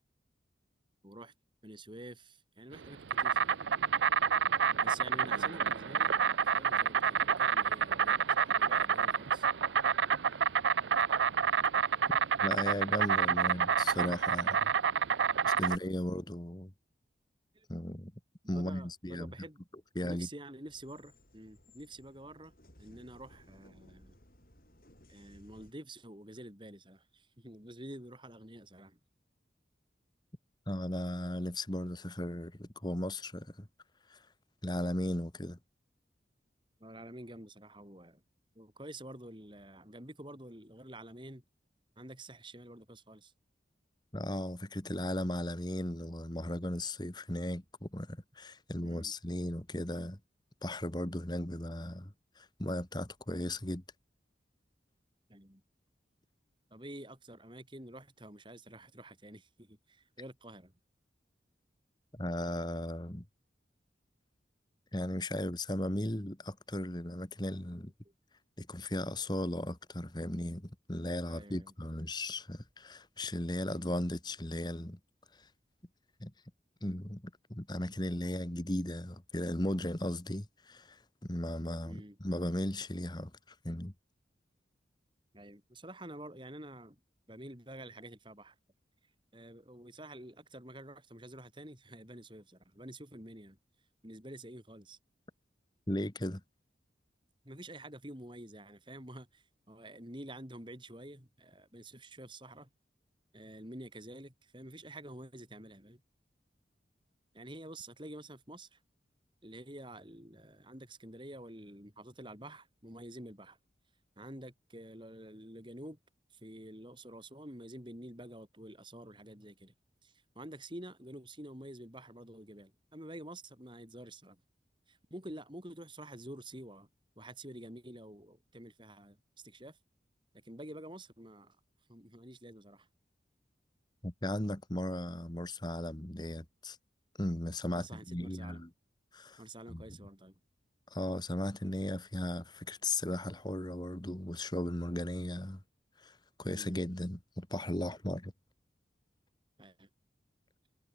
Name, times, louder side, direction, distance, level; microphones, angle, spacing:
voice 1, 1.0-1.3 1.6-3.7 4.8-9.5 13.2-13.5 15.6-16.0 17.5-17.7 18.4-19.6 20.0-24.1 25.1-29.0 36.8-38.2 38.5-41.4 42.0-43.3 48.8-49.1 55.3-55.6 56.7-60.7 71.3-71.7 73.7-74.0 78.2-78.3 81.8-82.2 85.3-87.0 87.3-88.5 89.3-93.6 94.0-95.0 97.4-102.7 103.3-106.0 107.3-108.8 109.4-113.6 114.2-116.0 116.3-119.7 120.0-124.4 124.9-126.9 127.2-129.8 130.3-131.6 131.9-132.9 137.7-138.6 139.4-140.4 146.4-146.8 149.6-149.9, right 1 dB, 25° right, 6.5 m, -49 dB
Insect, 2.7-15.8, right 7 dB, 80° right, 0.5 m, -28 dB
voice 2, 12.4-14.7 15.5-16.7 17.7-18.1 18.5-19.3 20.0-20.3 30.7-33.7 34.1-34.3 34.6-35.6 44.1-50.2 50.6-53.8 62.1-63.3 64.9-67.9 68.6-75.0 75.3-75.5 76.2-76.3 76.8-77.2 77.5-83.9 95.9-96.4 134.0-136.8 137.2-138.7 139.1-139.4 139.7-139.8 140.9-145.6 146.0-148.3, left 1 dB, 25° left, 1.8 m, -36 dB
sound 1, 20.7-25.7, left 1 dB, 50° left, 6.7 m, -60 dB
head